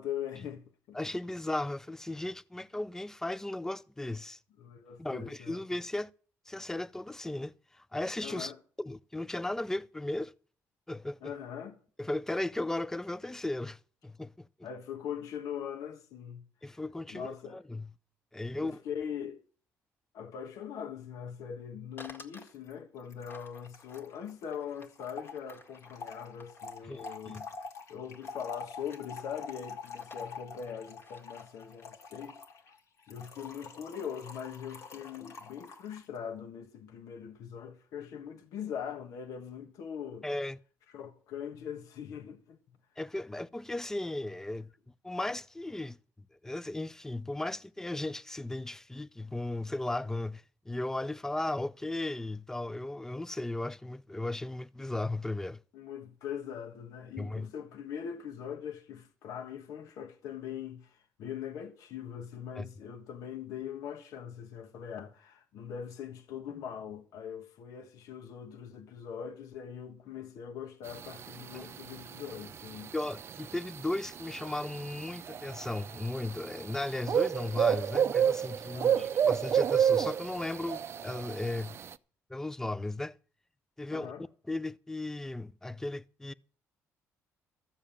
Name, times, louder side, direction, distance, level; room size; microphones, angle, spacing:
voice 1, 0.0-1.0 4.6-5.6 8.2-8.6 11.2-11.8 14.6-16.8 17.1-17.6 18.5-19.4 20.1-27.5 27.9-32.4 33.1-40.3 40.9-42.6 55.7-72.9 78.7-79.1 83.9-84.2, left 8 dB, 80° left, 1.4 m, -41 dB
voice 2, 0.9-4.4 5.0-6.1 6.5-8.5 8.8-10.3 10.9-11.3 12.0-14.5 16.6-17.9 18.3-18.8 26.8-27.0 27.3-27.4 40.2-40.6 43.0-44.7 45.0-46.0 46.4-55.6 57.2-57.5 62.5-62.7 71.5-71.7 72.9-81.8 82.3-83.1 83.8-84.1 84.5-86.3, left 2 dB, 10° left, 0.5 m, -36 dB
sound 1, 22.0-22.5 23.2-27.5 28.1-28.5 28.8-29.3 29.6-31.9, left 2 dB, 40° left, 1.8 m, -54 dB
Trickle dribble / Fill (with liquid), 22.4-22.5 22.7-22.8 23.0-36.1, left 5 dB, 65° left, 2.1 m, -46 dB
sound 2, 70.9-81.9, right 8 dB, 45° right, 0.5 m, -30 dB
14.0 x 7.2 x 7.1 m
cardioid pair, 100°, 6 cm